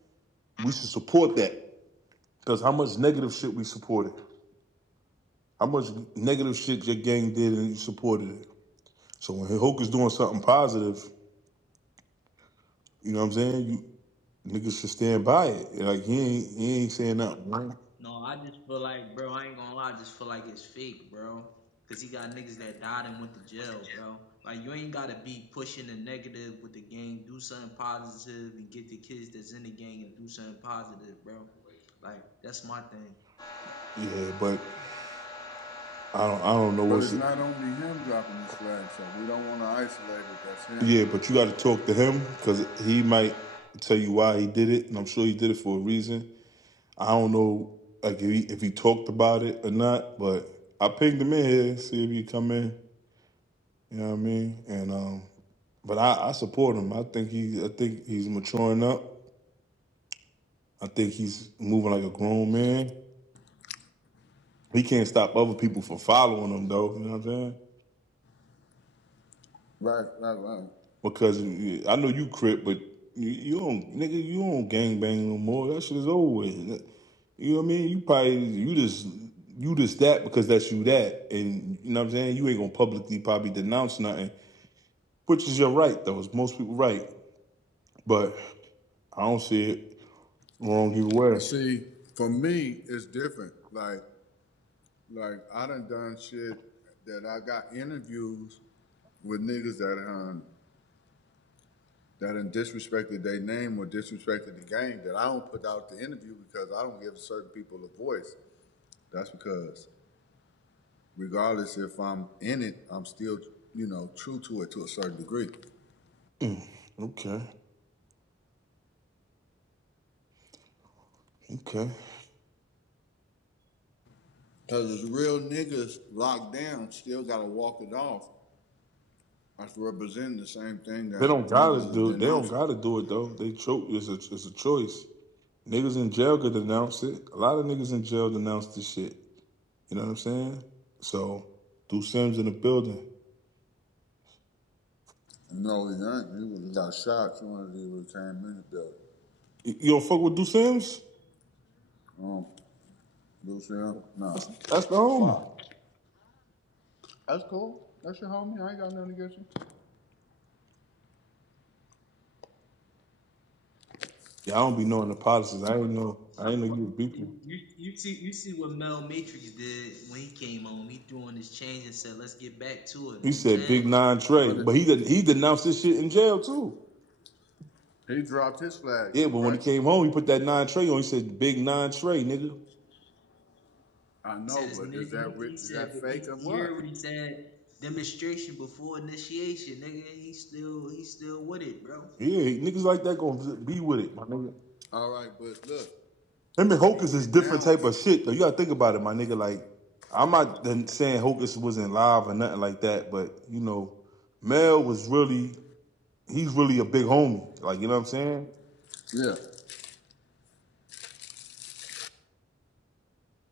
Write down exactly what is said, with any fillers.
we should support that. Because how much negative shit we supported. How much negative shit your gang did and you supported it. So when Hulk is doing something positive, you know what I'm saying? You niggas should stand by it. Like he ain't he ain't saying nothing wrong. No, I just feel like, bro, I ain't gonna lie, I just feel like it's fake, bro. Cause he got niggas that died and went to jail, bro. Like you ain't gotta be pushing the negative with the gang. Do something positive and get the kids that's in the gang and do something positive, bro. Like that's my thing. Yeah, but I don't I don't know but what's it's it. Not only him dropping the flag, so we don't want to isolate it. That's him. Yeah, but you got to talk to him because he might tell you why he did it, and I'm sure he did it for a reason. I don't know like if he if he talked about it or not, but I pinged him in here, see if he come in. You know what I mean? And um, but I, I support him. I think he I think he's maturing up. I think he's moving like a grown man. He can't stop other people from following him, though. You know what I'm saying? Right, right, right. Because I know you Crip, but you, you don't, nigga, you don't gangbang no more. That shit is over with. You know what I mean? You probably, you just, you just that because that's you that. And you know what I'm saying? You ain't gonna publicly probably denounce nothing, which is your right, though. It's most people right. But I don't see it wrong either way. See, for me, it's different. Like, Like, I done done shit that I got interviews with niggas that um, that done disrespected their name or disrespected the gang that I don't put out the interview because I don't give certain people a voice. That's because regardless if I'm in it, I'm still, you know, true to it to a certain degree. Mm, okay. Okay. Because as real niggas locked down still got to walk it off. That's representing the same thing. That they don't got to do it. They don't got to do it, though. They choke. It's a, it's a choice. Niggas in jail could denounce it. A lot of niggas in jail denounce this shit. You know what I'm saying? So, do Sims in the building. No, he ain't. He would have got shot. He would have came in the building. You, you don't fuck with Do Sims? Um. No. That's the homie. Wow. That's cool. That's your homie. I ain't got nothing against you. Yeah, I don't be knowing the policies. I ain't know. I ain't know you beat you. You, you see, you see what Mel Matrix did when he came home. He threw on his change and said, "Let's get back to it." He said, man. "Big Nine Trey," but he he denounced this shit in jail too. He dropped his flag. Yeah, but right? When he came home, he put that Nine Trey on. He said, "Big Nine Trey, nigga." I know, but is that, is that fake or what? You heard what he said? Demonstration before initiation, nigga. He still, he still with it, bro. Yeah, niggas like that gonna be with it, my nigga. All right, but look. Him and Hocus is different type of shit, though. You gotta think about it, my nigga. Like, I'm not saying Hocus wasn't live or nothing like that, but, you know, Mel was really, he's really a big homie. Like, you know what I'm saying? Yeah.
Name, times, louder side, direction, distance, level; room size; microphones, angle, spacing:
voice 1, 0.6-1.5 2.5-4.1 5.6-8.4 9.2-11.1 13.0-13.8 14.4-17.7 34.0-35.2 36.1-37.1 40.8-43.4 43.8-46.2 47.0-47.7 48.0-50.5 50.8-52.7 53.9-55.3 55.8-59.0 60.8-62.9 64.7-67.5 71.0-72.8 73.2-76.8 77.4-84.3 85.3-87.1 88.1-88.5 89.1-89.8 90.6-91.4 116.4-116.7 117.0-117.5 121.5-122.2 131.2-135.0 135.7-139.1 139.9-140.6 141.0-141.4 141.9-143.0 149.6-151.0 154.3-154.4 154.7-155.3 164.5-167.1 173.2-176.7 179.1-182.5 192.2-194.5 196.6-199.6 200.1-203.9 204.4-205.6 206.3-208.5, right 2 dB, 20° right, 0.4 m, -25 dB
voice 2, 18.0-21.6 21.9-33.1 33.7-33.9 166.3-166.8 167.1-173.9 184.5-187.5 187.8-192.2, left 4 dB, 80° left, 0.9 m, -39 dB
sound 1, 33.4-43.6, left 2 dB, 20° left, 3.0 m, -42 dB
voice 3, 36.8-40.9 63.7-63.8 69.8-70.7 91.3-91.8 92.2-94.0 95.1-96.6 97.1-98.6 99.2-100.4 102.2-108.3 109.1-109.8 111.2-113.4 113.7-115.5 124.7-128.2 129.6-132.5 133.2-133.3 145.5-149.0 152.2-152.5 153.4-154.9 155.2-155.4 157.0-157.8 158.0-159.6 163.9-164.1 164.4-164.6 174.4-174.7 178.1-179.6 184.2-186.7 194.9-195.9 197.2-197.7 200.0-200.2 208.9-210.0 210.9-212.1, left 5 dB, 65° left, 0.5 m, -33 dB
17.5 x 14.5 x 3.0 m
head